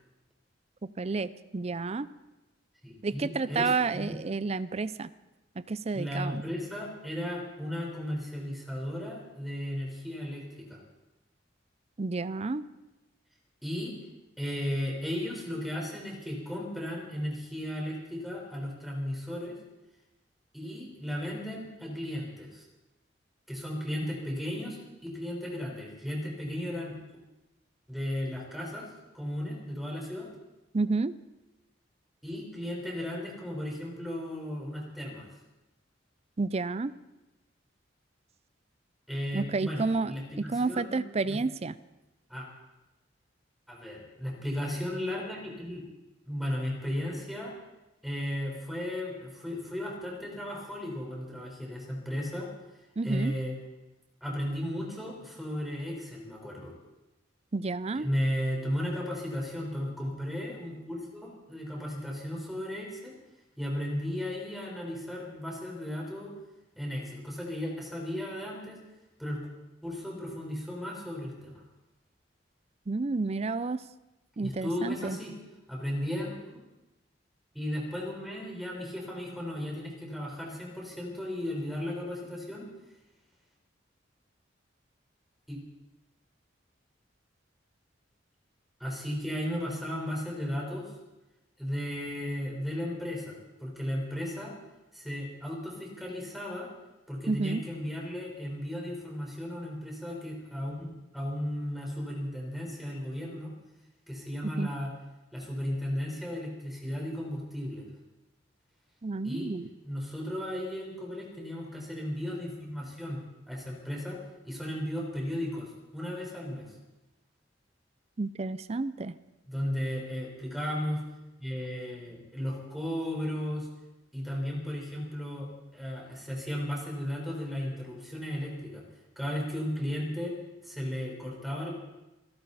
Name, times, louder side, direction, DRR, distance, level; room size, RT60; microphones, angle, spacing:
voice 1, 0.8-2.1 3.0-5.1 5.6-6.4 12.0-12.6 30.7-31.1 36.4-36.9 39.3-41.7 53.0-53.3 57.5-58.1 72.9-73.8 74.4-75.2 97.3-97.6 104.4-104.7 109.0-109.7 118.2-119.2, right 3 dB, 35° right, 15 dB, 0.5 m, -30 dB
voice 2, 2.8-4.2 5.9-10.8 13.6-13.9 14.4-19.6 20.5-22.6 23.5-27.0 27.9-28.9 29.1-30.3 32.2-35.3 39.1-41.0 41.3-41.4 42.3-42.5 43.7-45.8 46.3-47.5 48.0-52.5 53.0-53.6 54.2-56.7 57.9-63.1 63.6-66.3 66.8-68.8 69.2-69.4 69.8-71.6 74.4-75.3 75.7-76.3 77.5-82.6 85.5-85.6 88.8-90.9 91.6-94.5 94.9-96.7 97.1-103.5 104.1-104.9 105.3-107.9 109.2-109.5 109.8-113.2 113.5-116.7 119.5-121.0 121.4-123.7 124.1-128.8 129.2-130.4 130.6-131.7, equal, ahead, -2 dB, 4.3 m, -35 dB
27.0 x 12.0 x 4.1 m, 1.0 s
head